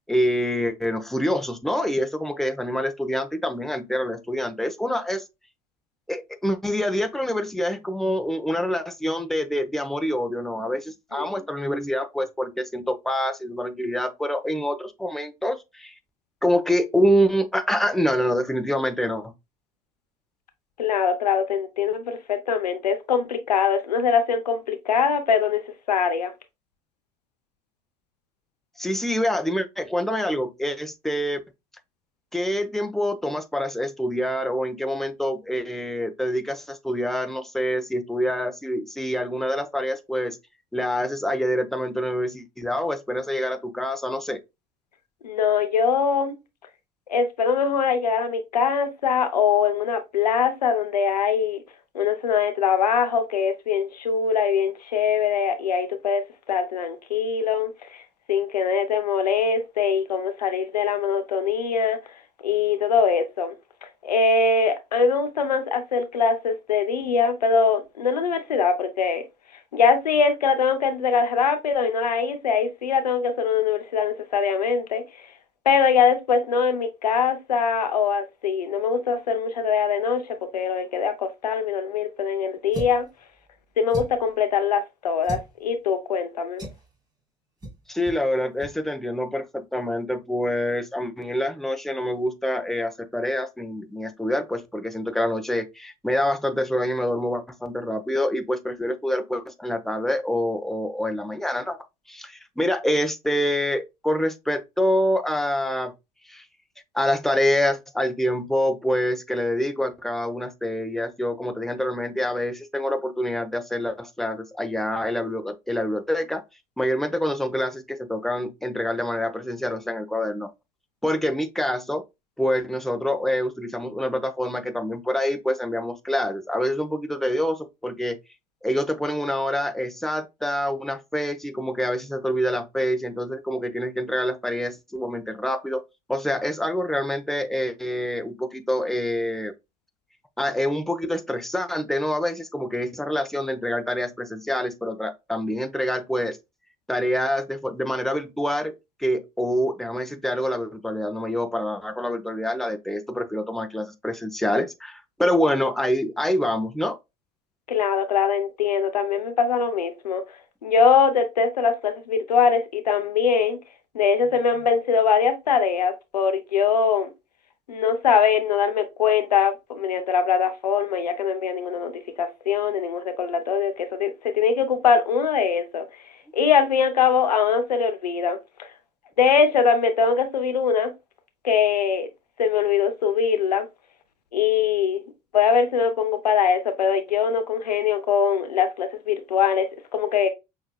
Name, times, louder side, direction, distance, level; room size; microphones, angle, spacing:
voice 1, 0.1-5.2 6.1-15.9 16.4-19.3 28.8-31.4 32.3-40.4 40.7-44.4 87.9-101.8 102.1-105.9 106.3-106.4 106.9-116.4 116.8-120.5 121.0-122.0 122.4-128.2 128.6-135.8 136.1-139.5 140.4-146.4 146.9-148.7 149.0-157.0, equal, ahead, 0.8 m, -26 dB
voice 2, 20.8-25.6 25.9-26.3 45.2-46.3 47.1-51.6 51.9-56.2 56.5-58.0 58.3-62.0 62.4-63.5 64.0-69.2 69.7-75.0 75.7-80.2 80.5-83.1 83.8-86.6 157.7-160.2 160.6-163.6 163.9-167.1 167.7-175.8 176.3-178.7 179.2-180.9 181.4-182.1 182.4-183.7 184.3-185.0 185.3-189.7 189.9-190.3, left 6 dB, 90° left, 0.6 m, -22 dB
sound 1, 82.7-83.1 83.9-84.3 85.2-85.5 86.6-86.9 87.6-87.8 88.1-88.2 88.6-88.8, right 1 dB, 20° right, 2.3 m, -35 dB
5.8 x 2.7 x 2.2 m
hypercardioid pair, 65°, 20 cm